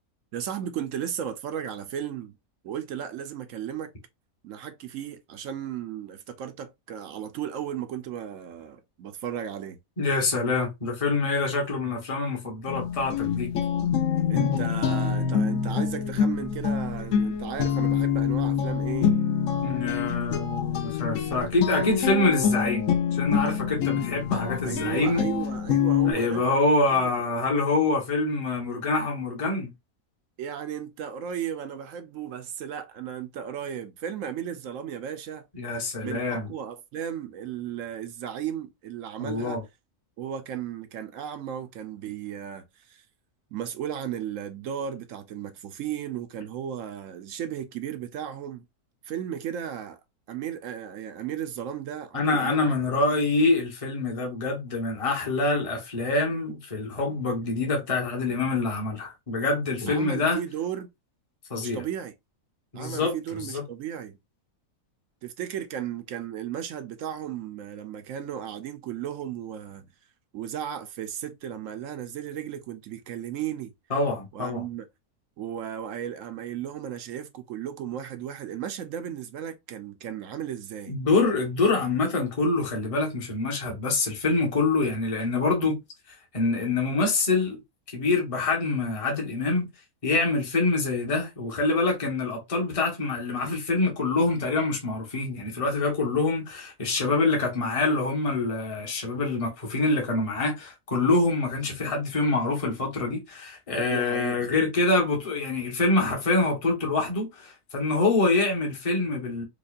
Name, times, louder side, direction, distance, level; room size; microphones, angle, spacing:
voice 1, 0.3-2.3 2.6-3.9 4.4-9.8 14.3-19.1 24.6-26.4 26.9-27.3 30.4-35.4 36.0-39.6 40.2-43.0 43.5-48.6 49.0-50.0 50.3-52.7 59.9-60.9 61.6-62.1 62.7-64.2 65.2-69.9 70.3-73.7 74.3-74.9 75.4-81.0 103.9-104.7, right 9 dB, 70° right, 0.9 m, -35 dB
voice 2, 10.0-13.5 19.6-25.3 26.0-29.7 35.5-36.5 39.2-39.6 52.1-60.4 61.5-61.8 62.7-63.1 63.5-63.6 73.9-74.6 80.9-85.8 86.3-87.6 87.9-89.7 90.0-109.4, left 3 dB, 25° left, 1.1 m, -25 dB
sound 1, 12.7-26.1, left 7 dB, 65° left, 1.0 m, -26 dB
5.0 x 2.3 x 2.4 m
omnidirectional pair, 1.6 m